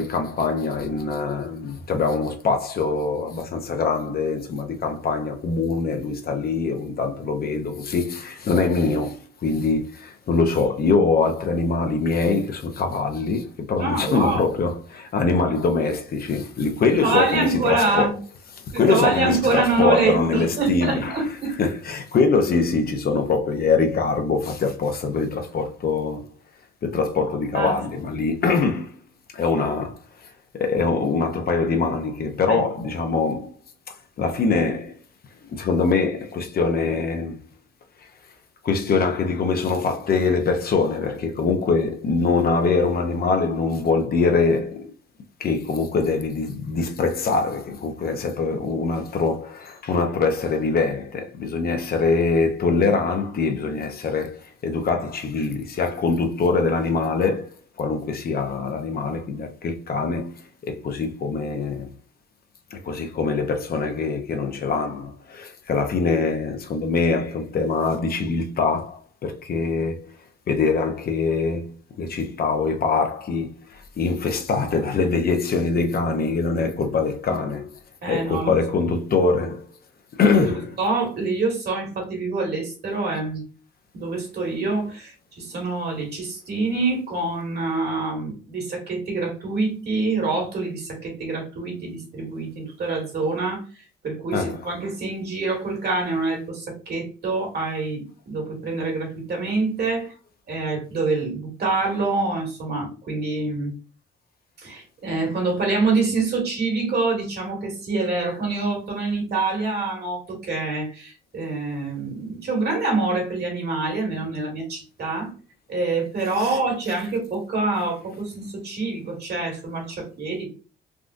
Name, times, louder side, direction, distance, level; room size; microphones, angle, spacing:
voice 1, 0.0-18.1 18.8-21.2 21.6-26.3 26.8-29.0 29.3-30.3 30.5-33.5 34.2-34.9 35.4-37.4 38.6-44.9 45.4-57.5 57.8-61.9 62.7-70.1 70.5-77.8 78.1-79.6 80.2-80.7 94.3-94.6, left 4 dB, 50° left, 0.7 m, -23 dB
voice 2, 13.8-14.5 16.9-18.2 18.7-21.6 27.5-27.8 32.5-32.6 78.0-78.5 80.3-80.5 80.8-83.4 83.9-85.1 85.4-93.6 94.0-100.1 100.5-103.8 104.6-115.3 115.7-120.5, right 3 dB, 55° right, 1.8 m, -26 dB
3.6 x 2.5 x 2.5 m
cardioid pair, 90°, 20 cm